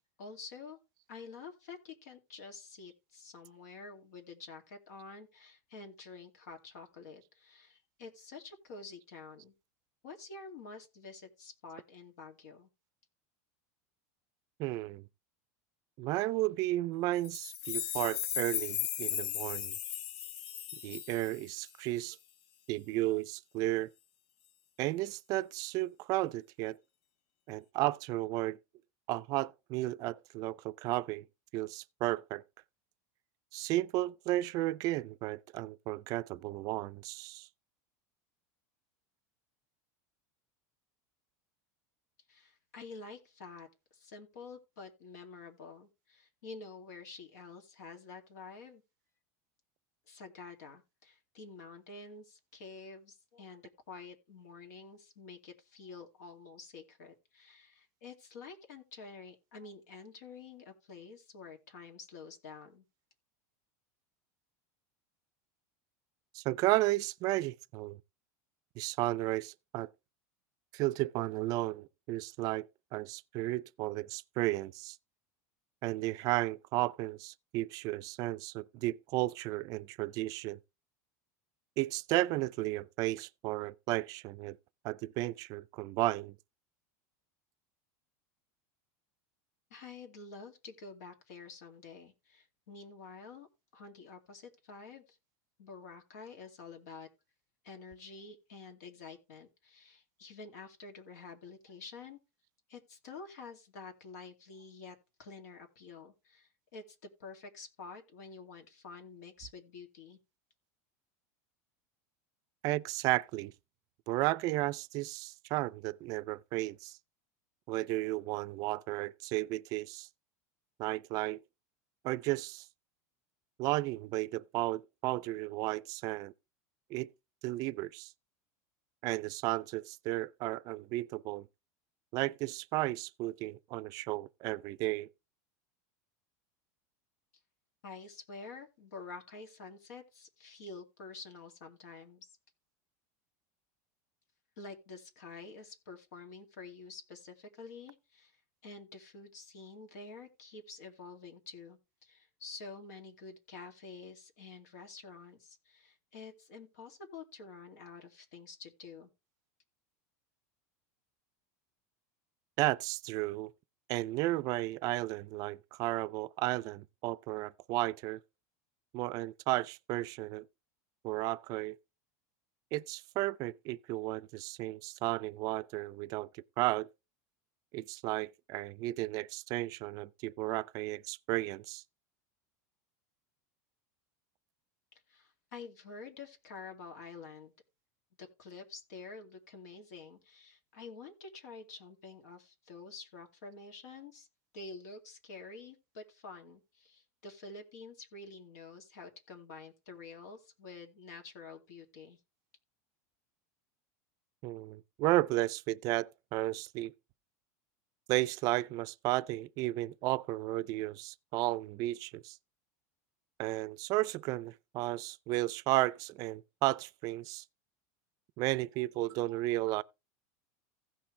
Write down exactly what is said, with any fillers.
Also, I love that you can just sit somewhere with a jacket on and drink hot chocolate. It's such a cozy town. What's your must visit spot in Baguio? Hmm. Mine would be Mines View Park early in the morning. The air is crisp, the view is clear, and it's not so crowded yet. And afterward, a hot meal at the local cafe feels perfect. Simple pleasure again, but unforgettable ones. I like that. Simple but memorable. You know where she else has that vibe? Sagada. The mountains, caves, and the quiet mornings make it feel almost sacred. It's like entering, I mean, entering a place where time slows down. Sagara is magical. The sunrise at Filtipan alone is like a spiritual experience, and the hanging coffins gives you a sense of deep culture and tradition. It's definitely a place for reflection and adventure combined. I'd love to go back there someday. Meanwhile, on the opposite vibe, Boracay is all about energy and excitement. Even after the rehabilitation, it still has that lively yet cleaner appeal. It's the perfect spot when you want fun mixed with beauty. Exactly. Boracay has this charm that never fades, whether you want water activities, nightlife, or just lodging by the pow- powdery white sand. It delivers, and the sunsets there are unbeatable, like the sky is putting on a show every day. I swear, Boracay sunsets feel personal sometimes. Like the sky is performing for you specifically, and the food scene there keeps evolving too. So many good cafes and restaurants. It's impossible to run out of things to do. That's true, and nearby island like Carabo Island offer a quieter, more untouched version of Boracay. It's perfect if you want the same stunning water without the crowd. It's like a hidden extension of the Boracay experience. I've heard of Carabao Island. The cliffs there look amazing. I want to try jumping off those rock formations. They look scary but fun. The Philippines really knows how to combine thrills with natural beauty. Hmm, we're blessed with that, honestly. Places like Masbate even offer rodeos, calm beaches, and Sorsogon has whale sharks and hot springs. Many people don't realize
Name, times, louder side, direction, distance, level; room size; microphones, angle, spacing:
voice 1, 0.2-0.8 1.1-9.5 10.0-12.7 42.3-43.7 43.9-48.8 50.1-62.8 89.7-95.2 95.6-97.1 97.6-102.2 102.7-110.2 137.8-142.3 144.6-148.3 148.6-159.1 185.1-187.5 188.2-194.3 194.5-202.2, left 4 dB, 85° left, 2.3 m, -49 dB
voice 2, 14.6-15.1 16.0-19.8 20.8-22.2 22.7-23.9 24.8-26.8 27.5-28.6 29.1-31.3 31.5-32.4 33.5-37.5 66.3-68.0 68.8-69.9 70.7-75.0 75.8-80.6 81.8-84.6 84.8-86.3 112.6-113.5 114.1-117.0 117.7-120.1 120.8-121.4 122.0-122.7 123.6-126.3 126.9-127.1 127.4-128.1 129.0-131.5 132.1-135.1 162.6-163.5 163.9-168.2 168.9-170.4 171.0-171.8 172.7-176.9 177.7-181.8 204.4-206.9 208.1-212.4 213.4-217.4 218.4-219.8, right 18 dB, 45° right, 0.4 m, -33 dB
sound 1, 17.2-21.7, left 10 dB, 55° left, 0.7 m, -36 dB
16.0 x 5.9 x 3.2 m
supercardioid pair, 150°, 9 cm